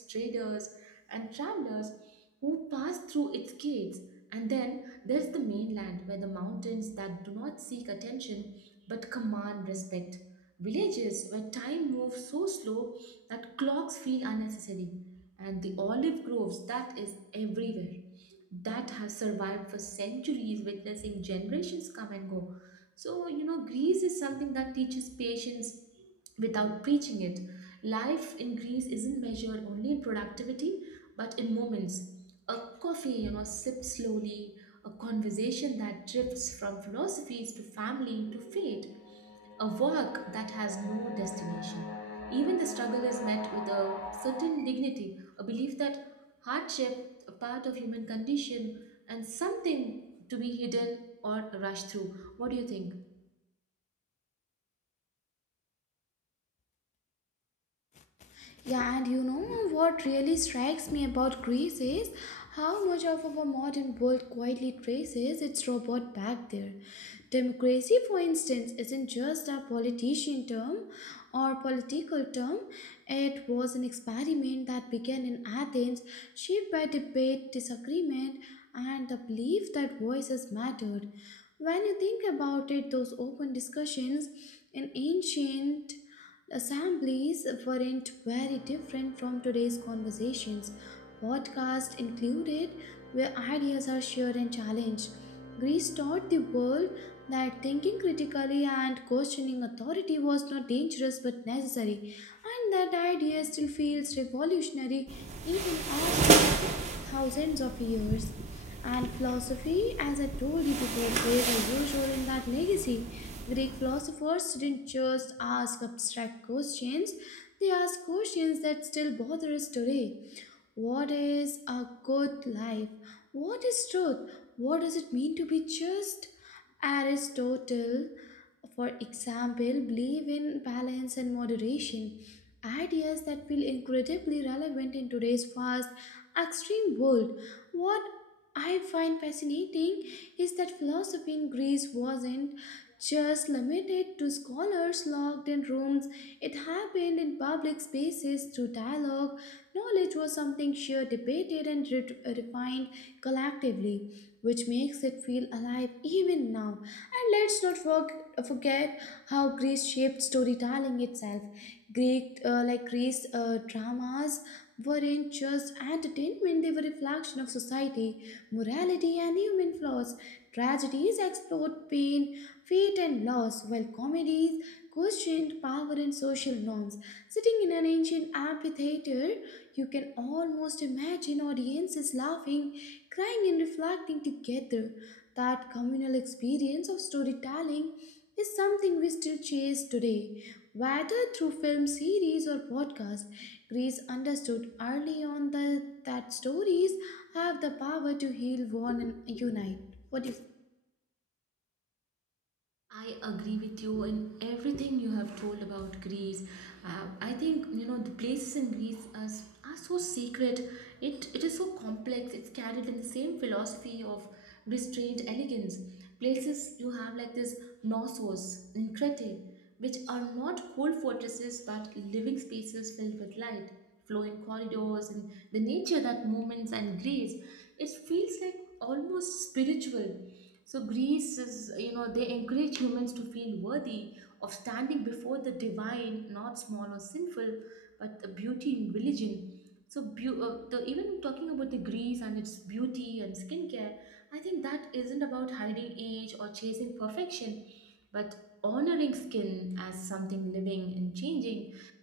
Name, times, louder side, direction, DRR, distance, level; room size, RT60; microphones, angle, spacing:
voice 1, 0.0-2.0 2.4-4.1 4.3-8.6 8.9-10.2 10.6-15.1 15.4-18.1 18.5-22.6 23.0-26.1 26.4-32.1 32.5-38.9 39.6-41.9 42.3-46.1 46.4-47.0 47.3-48.8 49.1-50.0 50.3-53.0 202.9-219.5 219.8-223.7 224.1-228.5 228.8-230.3 230.7-237.7 238.0-239.5 239.9-247.8 248.1-248.3 248.6-251.9, right 4 dB, 85° right, 9 dB, 0.5 m, -34 dB
sound 1, 37.8-44.5, left 3 dB, 50° left, 0.8 m, -42 dB
voice 2, 58.4-85.8 86.2-95.1 95.6-106.8 107.0-126.2 126.4-128.4 128.8-132.4 132.6-138.0 138.5-154.0 154.4-199.8 200.1-200.4, left 3 dB, 35° left, 11 dB, 0.3 m, -32 dB
Organ, 88.3-98.9, equal, 80° left, 1.4 m, -50 dB
sound 2, 105.1-114.0, right 4 dB, 30° right, 0.5 m, -32 dB
8.2 x 3.4 x 4.3 m, 1.0 s
head